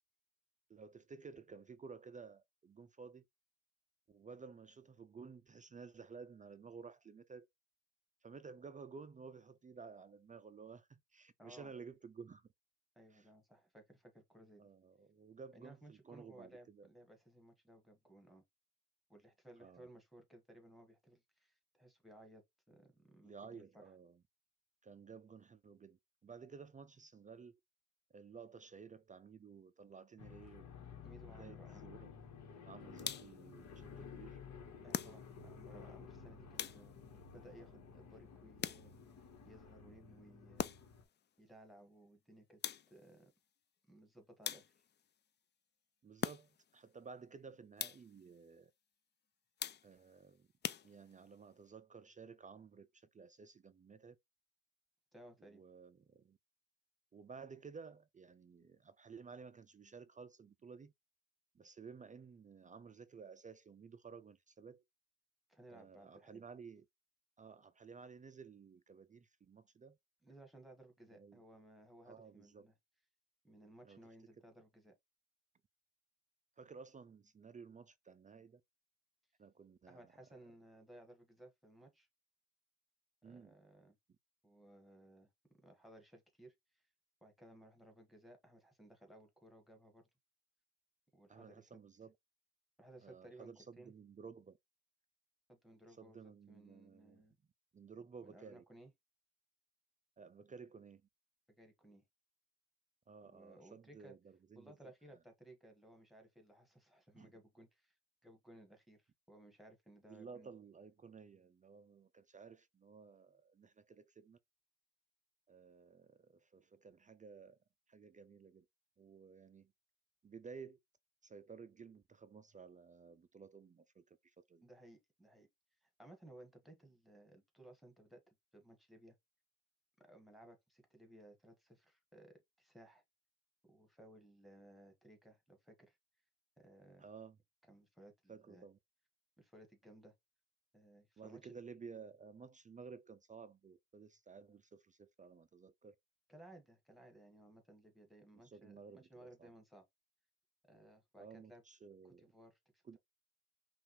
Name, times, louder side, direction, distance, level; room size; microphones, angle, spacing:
voice 1, 0.7-3.2 4.1-7.4 8.2-12.5 13.1-13.3 14.6-16.9 19.6-19.9 23.2-24.2 24.8-27.6 28.1-30.8 31.4-32.1 32.7-34.4 35.6-35.9 46.0-48.7 49.8-50.5 50.8-54.2 55.4-56.4 57.1-60.9 61.5-64.8 65.7-66.8 67.4-70.0 71.1-71.4 72.1-72.7 73.8-74.0 76.6-78.6 79.4-80.1 83.2-83.5 91.3-92.1 93.0-94.6 96.0-97.2 97.7-98.6 100.2-101.0 103.1-104.9 107.1-107.3 110.1-114.4 115.5-117.6 117.9-118.7 119.0-119.7 120.2-120.8 121.2-124.6 137.0-137.4 138.3-138.8 141.2-146.0 148.3-149.5 151.2-152.3 152.8-153.0, right 5 dB, 25° right, 0.4 m, -54 dB
voice 2, 11.4-11.7 12.9-14.7 15.5-18.4 19.1-23.9 31.0-31.9 34.8-39.0 39.4-40.7 41.4-42.6 42.9-43.3 43.9-44.7 55.1-55.6 65.5-66.4 70.2-72.7 73.4-75.0 79.9-82.1 83.2-84.0 84.4-86.5 87.2-90.1 91.1-91.8 92.8-93.9 95.5-97.3 98.2-98.9 101.6-102.0 103.2-104.1 104.5-107.9 108.2-110.5 124.6-125.5 125.8-129.2 130.0-133.0 133.7-136.0 136.6-137.1 137.7-138.7 139.4-140.1 140.7-141.6 146.3-149.8 150.7-151.6 152.0-153.0, right 1 dB, ahead, 1.5 m, -60 dB
sound 1, 30.2-41.0, left 6 dB, 65° left, 1.4 m, -53 dB
sound 2, 33.0-33.5 34.9-35.6 36.6-37.2 38.6-39.2 40.6-41.1 42.6-43.1 44.4-45.0 46.2-46.8 47.8-48.2 49.6-50.1 50.6-51.4, left 9 dB, 35° left, 0.4 m, -43 dB
5.4 x 2.5 x 3.1 m
cardioid pair, 90°, 30 cm